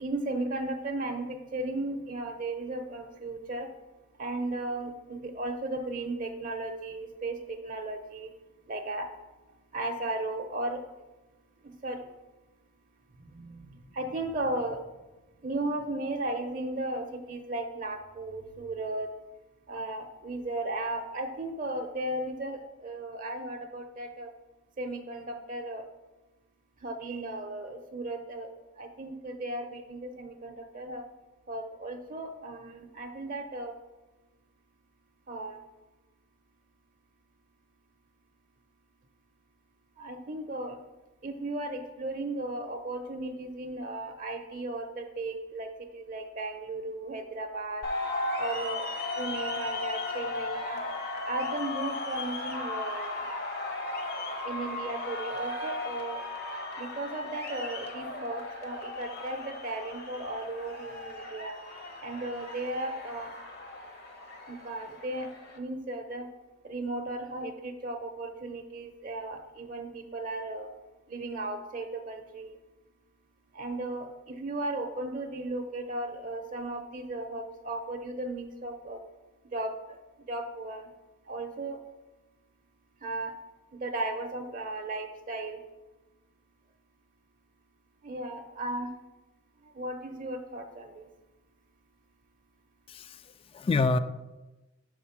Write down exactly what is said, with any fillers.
in semiconductor manufacturing, yeah, there is a, a future, and uh, the- also the green technology, space technology, like uh, I S R O, or so I think uh, new hubs may rise in the cities like Nagpur, Surat, uh, Vizag. Uh, I think uh, there is a, uh, I heard about that uh, semiconductor uh, hub in uh, Surat. Uh, I think they are building the semiconductor uh, hub. Also, um, I feel that uh, uh, I think uh, if you are exploring uh, opportunities in uh, I T or the tech, like cities like Bangalore, Hyderabad, or uh, Pune, Noida, Chennai, uh, are the most promising uh, in India today. Also, uh, because of that, uh, these hubs uh, it attract the talent for all over in India, and uh, they are. Uh, But they means uh, the remote or hybrid job opportunities. Uh, even people are uh, living outside the country, and uh, if you are open to relocate, or uh, some of these uh, hubs offer you the mix of uh, job job uh, also uh, the diverse of uh, lifestyle. Yeah. Uh, what is your thoughts on this? Yeah.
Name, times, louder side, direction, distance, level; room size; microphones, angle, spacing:
voice 1, 0.0-3.7 4.2-8.3 8.7-9.1 9.7-10.8 11.6-12.1 13.2-14.8 15.4-19.1 19.7-24.3 24.8-25.8 26.8-28.5 28.8-31.1 31.5-33.7 35.3-35.6 40.0-40.8 41.2-47.9 48.4-48.9 49.2-50.8 51.2-53.2 54.4-56.2 56.8-61.6 62.0-63.3 64.5-65.3 65.5-66.3 66.6-70.7 71.1-72.6 73.5-79.0 79.5-80.0 80.3-80.9 81.3-81.8 83.0-83.3 83.7-85.6 88.0-88.9 89.6-91.1, right 2 dB, 45° right, 0.6 m, -35 dB
sound 1, 47.8-65.6, left 2 dB, 55° left, 1.0 m, -36 dB
voice 2, 92.9-94.0, left 3 dB, 30° left, 0.3 m, -28 dB
6.0 x 4.9 x 5.7 m
head